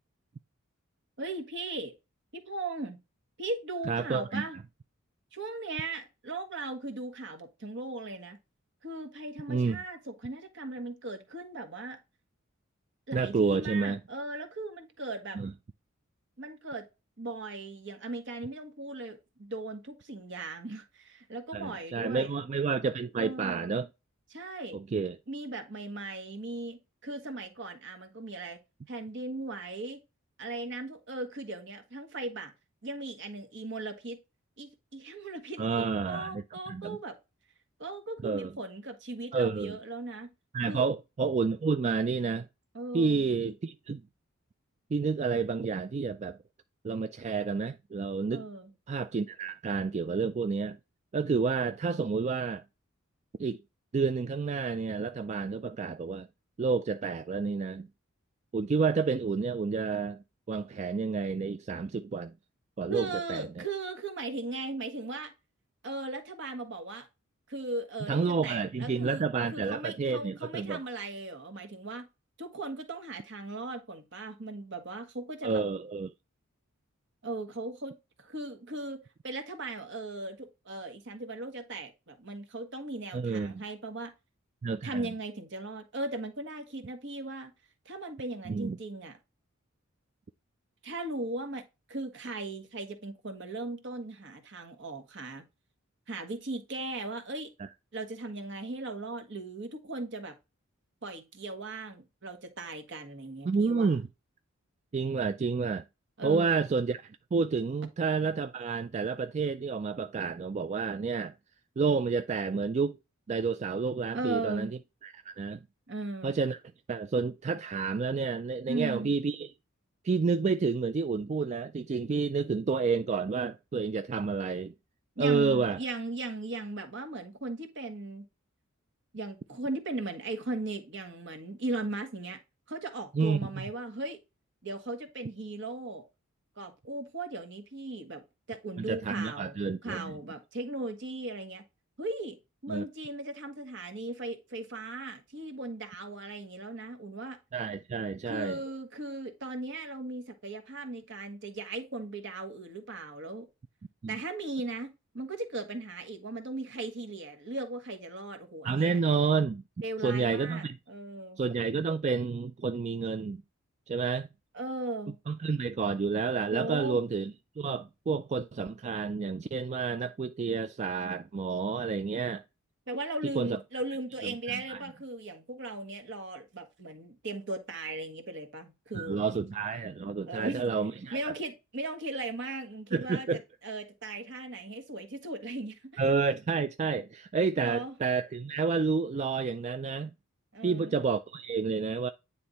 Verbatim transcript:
เฮ้ยพี่พี่พงษ์พี่ดูครับข่าวปะก็ช่วงเนี้ยโลกเราคือดูข่าวแบบทั้งโลกเลยนะคือภัยธรรมอืมชาติโศกนาฏกรรมอะไรมันเกิดขึ้นแบบว่าหลายน่ากลัที่วใช่ไหมมากเออแล้วคือมันเกิดแบบอืมมันเกิดบ่อยอย่างอเมริกานี่ไม่ต้องพูดเลยโดนทุกสิ่งอย่างแล้วก็ใช่บ่อยใช่ด้วยไม่ว่าไม่ว่าจะเป็นไฟเอป่าอเนอะใช่โอเคมีแบบใหม่ๆมีคือสมัยก่อนอ่ะมันก็มีอะไรแผ่นดินไหวอะไรน้ำท่วมเออคือเดี๋ยวเนี้ยทั้งไฟป่ายังมีอีกอันหนึ่งอีมลพิษอีอีแค่มลพิษอ่านี่ก็ในก็ก็แบบก็ก็คือมีผเออลกับชีวิตเเราเยอะออแล้วนะใช่คือเพราะเพราะอุ่นพูดมานี่นะเอพี่อพี่นึกพี่นึกอะไรบางอย่างที่จะแบบเรามาแชร์กันไหมเราเอนึกอภาพจินตนาการเกี่ยวกับเรื่องพวกเนี้ยก็คือว่าถ้าสมมุติว่าอีกเดือนหนึ่งข้างหน้าเนี่ยรัฐบาลเขาประกาศบอกว่าโลกจะแตกแล้วนี่นะอุ่นคิดว่าถ้าเป็นอุ่นเนี่ยอุ่นจะวางแผนยังไงในอีกสามสิบวันก่อนโลกคือจะแตกเนี่ยคือคือหมายถึงไงหมายถึงว่าเออรัฐบาลมาบอกว่าคือเออโลทั้งกจะแตกโลกอ่ะจแล้วคือริงๆรัฐบาลคือแต่ละปเขาไม่เขาระเทศเนี่ยเขาเขาจะบอกไม่ทำอะไรเหรอหมายถึงว่าทุกคนก็ต้องหาทางรอดก่อนป่ะมันแบบว่าเขาก็จะเออแบบ เออเออเขาเขาคือคือเป็นรัฐบาลแบบเออทุกเอออีกสามสิบวันโลกจะแตกแบบมันเขาต้องมีแนเอวทางให้อ เพราะว่าแนวทางทำยังไงถึงจะรอดเออแต่มันก็น่าคิดนะพี่ว่าถ้ามันเป็นอย่างนั้นจอืมริงๆอ่ะถ้ารู้ว่ามันคือใครใครจะเป็นคนมาเริ่มต้นหาทางออกหาหาวิธีแก้ว่าเอ้ยเราจะทำยังไงให้เรารอดหรือทุกคนจะแบบปล่อยเกียร์ว่างเราจะตายกันอะไรเงี้ยอืมพี่ว่าจริงว่ะจริงว่ะเพเอราะว่าส่อวนใหญ่พูดถึงถ้ารัฐบาลแต่ละประเทศที่ออกมาประกาศเนาะบอกว่าเนี่ยโลกมันจะแตกเหมือนยุคไดโนเสาร์โลกล้านเอปีตอนนั้นที่อแตกอะนะเอเพราะฉะอนั้นส่วนถ้าถามแล้วเนี่ยในในอืมแง่ของพี่พี่พี่นึกไม่ถึงเหมือนที่อุ่นพูดนะจริงๆพี่นึกถึงตัวเองก่อนว่าตัวเองจะทำอะไรเอออย่างว่ะอย่างอย่างอย่างแบบว่าเหมือนคนที่เป็นอย่างคนที่เป็นเหมือนไอคอนิกอย่างเหมือนอีลอนมัสก์อย่างเงี้ยเขาจะออกตัวมาไหมอืมว่าเฮ้ยเดี๋ยวเขาจะเป็นฮีโร่กอบกู้เพราะว่าเดี๋ยวนี้พี่แบบจะอุ่นมันดูข่าวจะทันหรือเปล่าเดือนเดือนข่าวแบบเทคโนโลยีอะไรเงี้ยเฮ้ยเมืองจีเออนมันจะทำสถานีไฟไฟฟ้าที่บนดาวอะไรอย่างเงี้ยแล้วนะอุ่นว่าใช่ใช่ใช่คือคือตอนเนี้ยเรามีศักยภาพในการจะย้ายคนไปดาวอื่นหรือเปล่าแล้วแต่ถ้ามีนะ มันก็จะเกิดปัญหาอีกว่ามันต้องมีใครทีเลียเลือกว่าใครจะรอดโอ้โหอันเนี้ยเอาแน่นอนเลวร้ายส่วนใหญ่ก็ต้องมากเป็นเออส่วนใหญ่ก็ต้องเป็นคนมีเงินใช่ไหมเออต้องขึ้นไปก่อนอยู่แล้วแหละแล้โอ้วก็รวมถึงพวกพวกคนสำคัญอย่างเช่นว่านักวิทยาศาสตร์หมออะไรเงี้ยแปลว่าเราลืมที่คนสเราลืมตัวเองไปได้ำคัญเลยป่ะคืออย่างพวกเราเนี้ยรอแบบเหมือนเตรียมตัวตายอะไรอย่างงี้ไปเลยป่ะคือรอสุดท้ายอะรอสุดเออ ท้าย ไม่ถ้าเราไม่ใช่แบบไม่ต้องคิดไม่ต้องคิดอะไรมากคิดว่าจะเออจะตายท่าไหนให้สวยที่สุดอะไรอย่างเงี้ยเออใช่ใช่เอ้ยแต่เนาะแต่ถึงแม้ว่ารู้รออย่างนั้นนะเอพี่จะบออกตัวเองเลยนะว่า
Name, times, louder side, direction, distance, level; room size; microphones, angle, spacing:
voice 1, 1.2-1.9 2.3-3.0 3.4-4.6 5.3-8.4 8.8-12.0 13.1-15.4 16.4-16.8 17.2-22.3 23.2-23.7 24.3-24.8 25.3-28.6 28.9-30.0 30.4-32.5 32.8-34.2 34.6-37.2 37.8-40.3 40.7-40.9 42.7-43.3 48.3-48.7 62.9-65.3 65.8-67.1 67.5-69.2 69.5-72.1 72.4-75.7 77.2-84.1 84.8-87.5 87.8-89.2 90.8-91.6 91.9-95.4 96.1-97.5 97.9-100.4 101.0-104.0 106.2-106.6 114.1-114.7 115.9-116.4 118.7-119.1 125.2-128.3 129.1-132.4 132.7-134.2 134.6-136.0 136.6-141.6 142.0-142.4 142.6-147.4 148.2-153.5 154.1-159.0 159.8-161.4 164.5-165.2 166.5-167.0 172.9-179.4 180.3-180.7 181.1-186.0 187.6-187.9 190.5-191.0, right 2 dB, 60° right, 1.5 m, -38 dB
voice 2, 3.9-4.5 9.5-9.8 13.1-14.0 15.4-15.5 21.5-23.9 24.7-25.2 35.6-36.4 36.7-37.0 38.2-38.5 39.3-39.8 40.5-42.5 42.9-44.0 44.9-46.4 46.8-48.4 48.9-50.8 51.1-52.6 53.4-53.6 53.9-56.3 56.6-57.9 58.5-62.3 62.8-63.4 68.1-70.8 75.4-76.1 83.1-83.6 84.6-85.1 88.5-88.8 97.6-97.7 103.4-104.1 104.9-105.8 106.2-111.3 111.8-113.0 113.3-114.7 115.0-115.6 116.2-116.6 116.9-119.5 120.0-124.7 125.2-125.8 133.1-133.6 138.8-140.1 142.7-142.8 147.5-148.6 154.0-154.2 158.6-159.6 160.0-160.8 161.4-163.4 163.9-164.3 165.3-172.4 173.4-173.6 174.2-174.8 178.9-181.3 182.9-183.4 186.0-190.1 190.6-192.1, right 5 dB, 35° right, 0.3 m, -30 dB
9.6 x 3.5 x 4.1 m
head